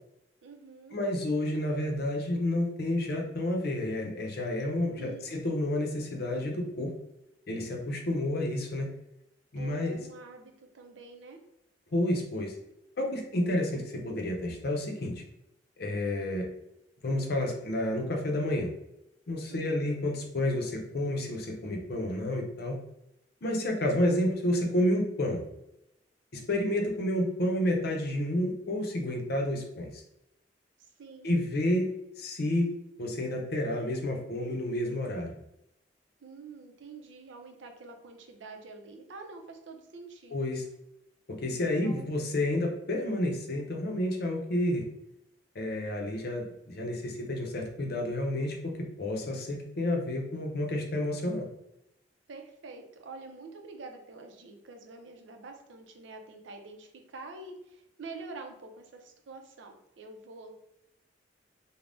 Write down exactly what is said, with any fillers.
Mas hoje, na verdade, não tem já tão a ver, eh eh, já é um já se tornou uma necessidade do corpo, ele se acostumou a isso, né. É, um Mas hábito também, né. Pois, pois. Algo interessante que você poderia testar é o seguinte, eh, vamos falar assim, na no café da manhã, não sei ali quantos pães você come, se você come pão ou não e tal, mas se acaso, um exemplo, se você come um pão, experimenta comer um pão e metade de um ou se aguentar dois pães. E Sim. vê se você ainda terá a mesma fome no mesmo horário. Hum, entendi, aumentar aquela quantidade ali. Ah, não, faz todo sentido. Pois, porque se aí Bom, você ainda permanecer, então realmente é algo que, eh, ali já já necessita de um certo cuidado realmente, porque possa ser que tenha a ver com alguma questão emocional. perfeito. Olha, muito obrigada pelas dicas, vai me ajudar bastante, né, a tentar identificar e melhorar um pouco essa situação. Eu vou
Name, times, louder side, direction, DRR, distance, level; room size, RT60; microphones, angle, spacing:
voice 1, 0.4-1.0 5.0-5.4 9.6-11.4 19.5-19.8 31.0-31.3 36.2-40.4 41.8-42.1 52.3-60.6, right 3 dB, 80° right, 4 dB, 0.5 m, -47 dB
voice 2, 0.9-6.9 7.5-8.9 9.5-10.0 11.9-12.5 13.0-15.2 15.8-16.5 17.0-18.7 19.3-22.8 23.4-25.4 26.3-30.0 31.2-31.9 32.2-32.7 33.0-35.3 40.3-40.6 41.3-44.8 45.5-51.5, left 1 dB, 55° left, 2 dB, 0.6 m, -30 dB
3.3 x 2.1 x 2.5 m, 0.85 s
head